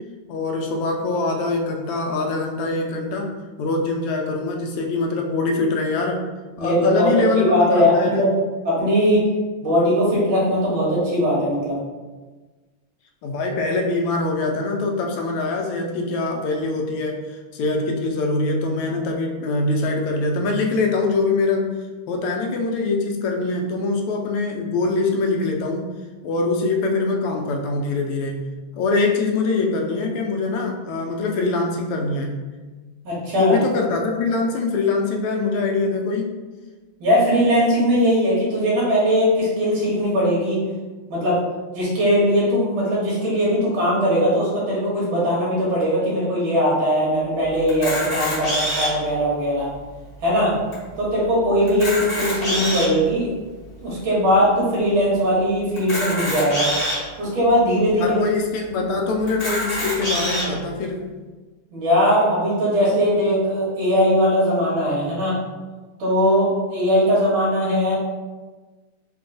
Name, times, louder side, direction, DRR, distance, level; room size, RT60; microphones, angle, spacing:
voice 1, 0.3-3.3 3.6-6.2 6.6-8.3 13.2-21.7 22.1-25.9 26.2-32.4 33.4-36.3 57.9-61.1, left 3 dB, 85° left, 2 dB, 1.5 m, -23 dB
voice 2, 6.6-8.3 8.6-9.2 9.6-11.8 33.1-33.6 37.0-40.6 41.1-41.4 41.7-49.7 50.2-50.5 51.0-53.3 53.8-56.7 57.2-58.2 61.7-65.4 66.0-67.9, equal, 70° right, -7 dB, 2.1 m, -20 dB
Camera, 47.7-49.1 49.7-49.8 50.0-50.2 50.7-50.8 51.6-53.0 53.6-53.7 55.8-57.0 57.7-57.8 58.1-58.2 59.3-60.5, equal, 35° left, 0.6 m, -25 dB
4.6 x 2.7 x 2.6 m, 1.3 s
omnidirectional pair, 2.4 m